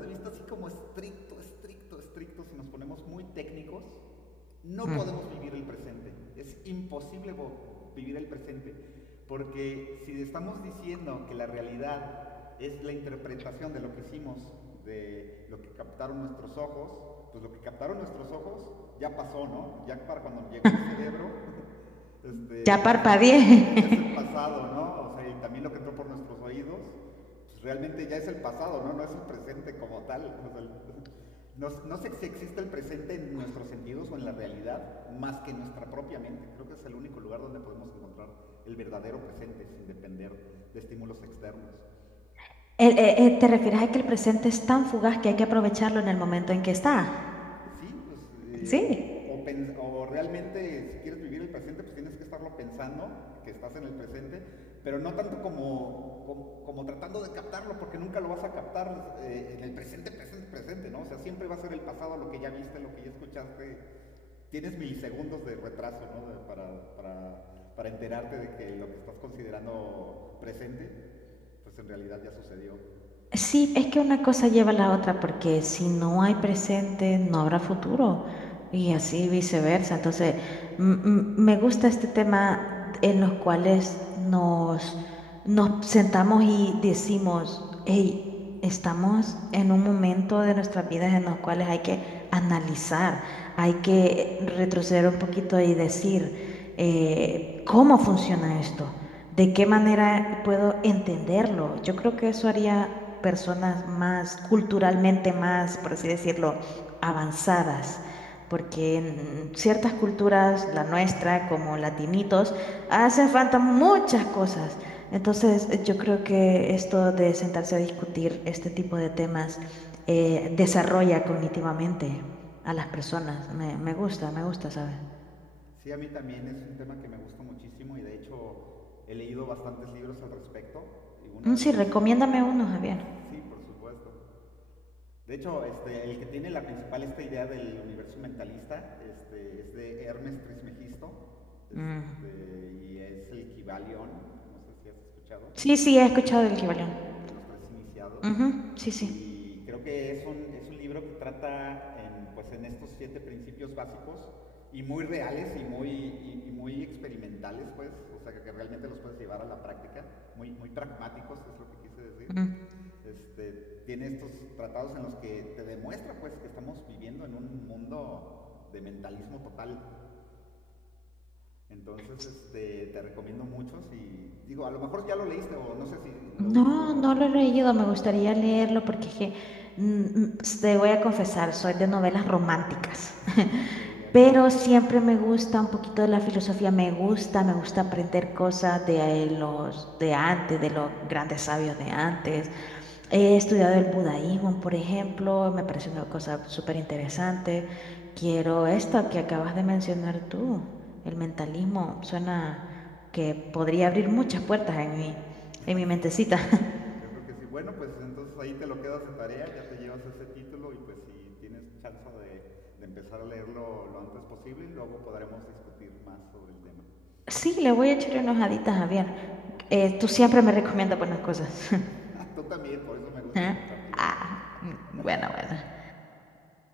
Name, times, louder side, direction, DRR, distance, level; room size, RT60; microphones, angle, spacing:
voice 1, 0.0-3.8 4.6-8.7 9.3-12.1 12.6-14.5 14.8-17.0 17.3-18.7 18.9-21.6 22.2-23.1 23.6-26.9 27.5-31.0 31.5-38.3 38.6-40.4 40.7-41.7 47.7-49.0 49.3-53.2 53.4-54.5 54.8-63.8 64.5-67.4 67.8-70.1 70.4-71.0 71.8-72.8 78.7-79.1 125.8-128.6 129.1-130.9 131.2-131.8 133.3-134.1 135.3-141.2 141.7-141.8 142.2-144.6 144.8-144.9 145.3-145.5 147.2-148.3 149.0-154.3 154.7-158.0 158.2-160.1 160.3-161.4 162.0-162.3 163.0-163.6 163.9-168.2 168.7-169.8 171.7-177.5 183.2-183.5 183.8-184.1 193.0-193.1 205.6-205.7 206.1-206.3 207.0-212.4 212.8-215.4 215.8-216.8 219.5-219.9 222.1-224.1 225.0-225.1 225.5-225.6, left 3 dB, 50° left, 4 dB, 1.0 m, -39 dB
voice 2, 22.3-23.6 42.4-42.5 42.8-47.2 48.6-49.0 73.3-87.6 87.9-88.1 88.6-97.4 97.7-102.9 103.2-122.2 122.6-125.0 131.4-133.0 141.7-142.1 145.6-146.9 148.2-149.1 162.3-162.5 176.4-185.7 186.0-200.7 201.0-202.8 203.1-205.2 205.7-206.6 217.3-219.3 219.7-221.8 223.3-223.5 224.0-224.4 224.6-225.9, left 1 dB, 5° left, 6 dB, 0.4 m, -24 dB
11.0 x 6.5 x 7.8 m, 2.8 s
cardioid pair, 110°, 17 cm